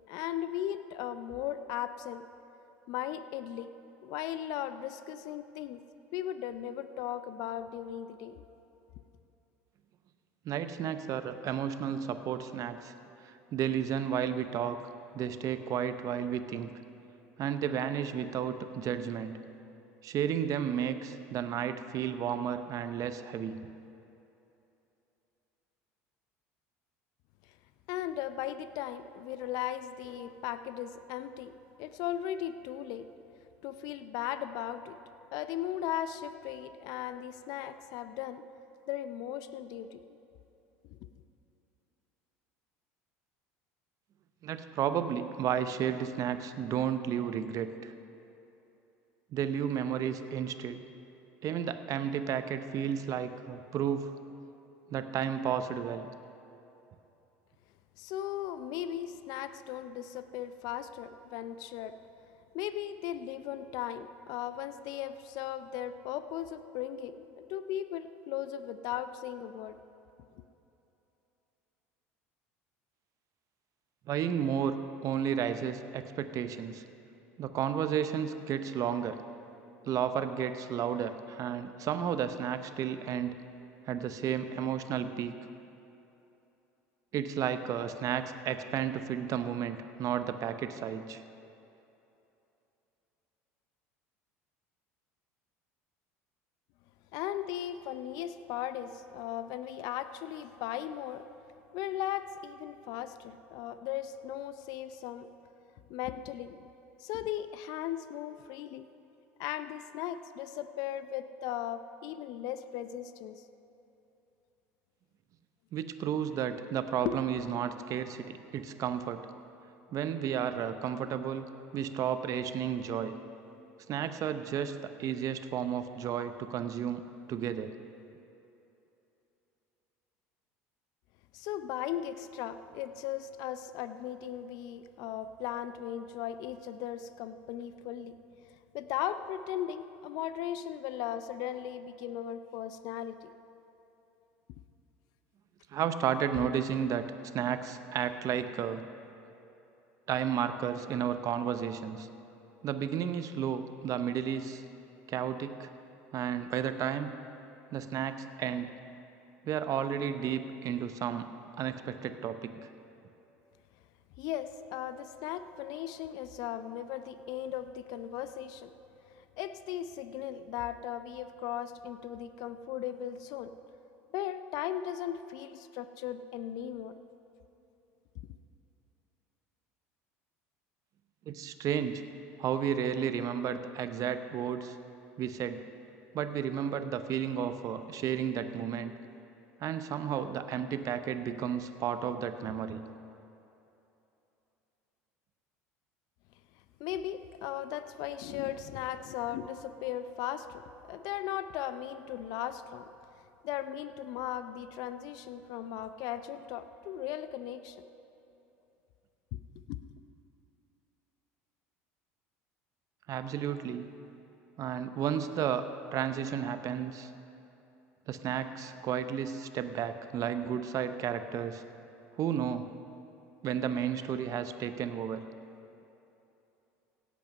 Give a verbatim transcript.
and we get uh, more absent mindedly while uh, discussing things we would uh, never talk about during the day. Night snacks are emotional support snacks. They listen while we talk, they stay quiet while we think, and they vanish without judgment. Sharing them makes the night feel warmer and less heavy. And uh, by the time we realize the packet is empty, it's already too late to feel bad about it. Uh, the mood has shifted, and the snacks have done their emotional duty. That's probably why shared snacks don't leave regret. They leave memories instead. Even the empty packet feels like proof that time passed well. So maybe snacks don't disappear faster when shared. Maybe they live on time uh, once they have served their purpose of bringing two people closer without saying a word. Buying more only raises expectations. The conversations gets longer, laughter gets louder, and somehow the snacks still end at the same emotional peak. It's like uh, snacks expand to fit the moment, not the packet size. And the funniest part is uh, when we actually buy more, we relax even faster. Uh, there is no save sum mentally. So the hands move freely and the snacks disappear with uh, even less resistance. Which proves that the problem is not scarcity, it's comfort. When we are uh, comfortable, we stop rationing joy. Snacks are just the easiest form of joy to consume together. So buying extra, it's just us admitting we uh, plan to enjoy each other's company fully without pretending a moderation will uh, suddenly become our personality. I have started noticing that snacks act like uh, time markers in our conversations. The beginning is slow, the middle is chaotic, and by the time the snacks end, we are already deep into some unexpected topic. Yes, uh, the snack finishing is uh, never the end of the conversation. It's the signal that uh, we have crossed into the comfortable zone where time doesn't feel structured anymore. It's strange how we rarely remember the exact words we said, but we remember the feeling of uh, sharing that moment, and somehow the empty packet becomes part of that memory. Maybe uh, that's why shared snacks uh, disappear faster. They're not uh, meant to last long. They're meant to mark the transition from uh, casual talk to real connection. Absolutely. And once the transition happens, the snacks quietly step back like good side characters who know when the main story has taken over.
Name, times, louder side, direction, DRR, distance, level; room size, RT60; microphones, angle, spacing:
voice 1, 0.1-2.2 2.9-3.7 4.0-5.8 6.1-8.4 27.9-31.5 31.8-33.1 33.6-35.0 35.3-38.4 38.9-40.2 40.8-41.1 58.0-62.0 62.5-69.8 97.1-101.3 101.7-105.3 105.9-106.7 107.0-108.9 109.4-113.4 117.0-117.2 131.3-138.2 138.7-143.3 164.2-168.7 169.1-173.5 174.1-176.9 196.8-202.9 203.4-207.8 209.3-209.4 209.7-209.8, left 11 dB, 65° left, 12 dB, 0.5 m, -37 dB
voice 2, 10.4-12.9 13.2-14.8 15.1-16.7 17.4-19.3 20.0-23.7 44.4-47.9 49.3-50.8 51.4-54.1 54.9-56.1 74.1-74.8 75.0-76.8 77.4-79.2 79.8-83.4 83.9-85.3 87.1-91.2 115.7-119.2 119.9-121.5 121.7-123.1 123.9-127.0 127.3-127.7 145.7-147.0 147.3-148.8 150.1-152.1 152.6-154.6 155.1-155.7 156.1-157.1 157.7-158.7 159.4-161.3 161.6-162.6 181.3-182.0 182.4-184.8 185.2-185.6 186.1-188.9 189.6-192.8 213.1-213.9 214.6-215.6 215.9-217.1 218.1-221.6 222.2-222.7 223.4-225.2, right 9 dB, 50° right, 11 dB, 0.8 m, -32 dB
17.0 x 8.4 x 5.4 m, 2.9 s
hypercardioid pair, 75°, 7 cm